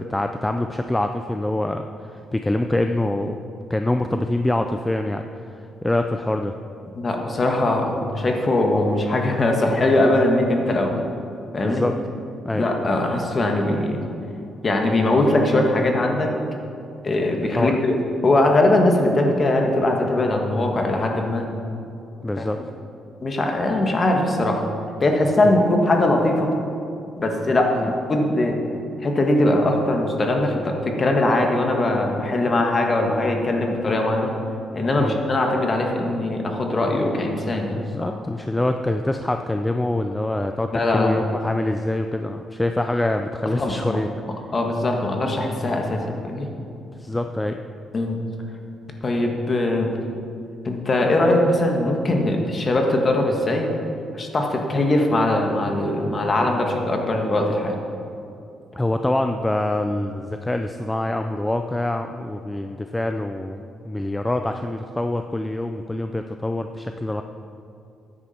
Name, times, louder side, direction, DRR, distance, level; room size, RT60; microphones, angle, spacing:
voice 1, 0.0-3.4 3.7-5.2 5.8-6.6 11.6-12.0 12.4-12.6 17.5-17.8 22.2-22.6 27.7-27.9 35.0-35.2 37.7-44.1 46.6-47.6 58.7-67.2, left 1 dB, 10° left, 6 dB, 0.4 m, -25 dB
voice 2, 6.9-10.9 11.5-11.8 12.5-14.0 14.6-16.3 17.0-18.0 18.2-21.5 22.4-22.5 23.2-24.6 25.0-26.5 27.2-28.6 29.0-34.3 34.7-37.8 40.7-41.2 43.6-44.0 44.5-46.5 47.9-48.2 49.0-49.9 50.6-53.7 54.1-57.7, left 2 dB, 35° left, 2 dB, 1.6 m, -21 dB
13.0 x 9.6 x 4.4 m, 2.6 s
cardioid pair, 115°, 0 cm